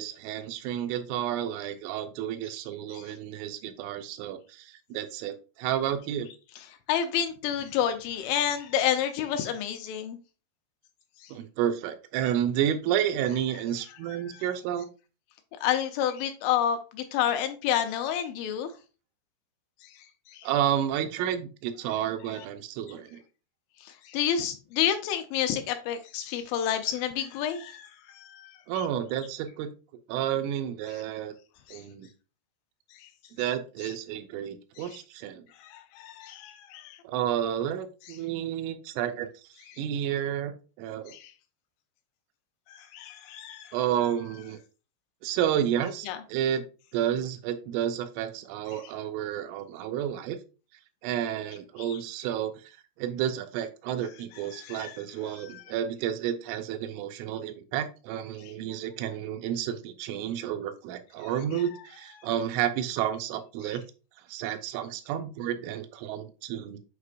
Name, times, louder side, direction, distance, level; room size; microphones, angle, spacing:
voice 1, 0.0-6.3 11.3-14.9 20.4-23.2 28.7-29.7 30.1-31.3 31.7-32.1 33.4-35.4 37.0-39.3 39.8-41.2 43.7-44.6 45.2-46.6 46.9-50.4 51.0-63.8 64.3-66.8, right 10 dB, 90° right, 3.1 m, -31 dB
voice 2, 6.9-10.2 11.2-11.3 14.1-14.2 15.6-18.7 19.8-19.9 20.3-20.5 23.8-28.5 28.8-28.9 31.7-31.8 32.9-33.1 34.8-34.9 35.6-37.0 41.1-41.3 42.7-43.7 46.1-46.2 51.8-52.0 54.5-55.0 55.4-55.6 61.2-61.6 62.2-62.3 63.7-63.8, left 9 dB, 80° left, 2.9 m, -30 dB
8.3 x 4.7 x 2.4 m
omnidirectional pair, 5.6 m